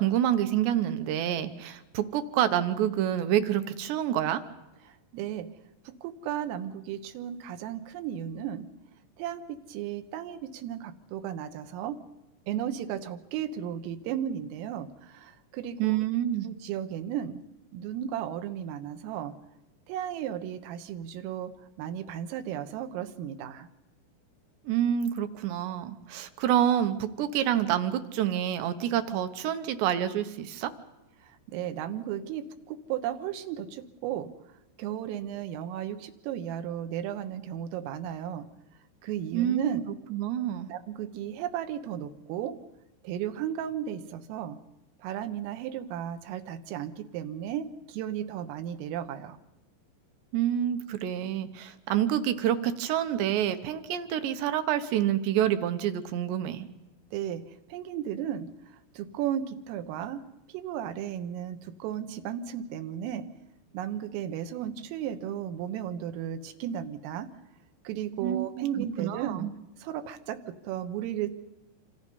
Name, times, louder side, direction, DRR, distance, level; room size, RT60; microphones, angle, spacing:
voice 1, 0.0-4.4 15.8-16.5 24.6-30.7 39.3-39.8 40.1-40.7 50.3-56.7 68.2-69.5, right 10 dB, 75° right, 9 dB, 2.8 m, -27 dB
voice 2, 4.9-5.5 5.9-8.7 9.2-12.0 12.5-16.1 16.4-17.4 17.7-19.4 19.9-21.5 21.8-23.7 31.2-34.3 34.8-38.5 39.0-39.8 40.7-42.6 43.0-44.6 45.0-49.4 57.1-57.4 57.7-60.2 60.5-63.3 63.7-67.3 67.9-69.5 69.8-71.3, right 10 dB, 90° right, 8 dB, 3.8 m, -35 dB
27.0 x 26.5 x 5.4 m, 0.95 s
omnidirectional pair, 5.8 m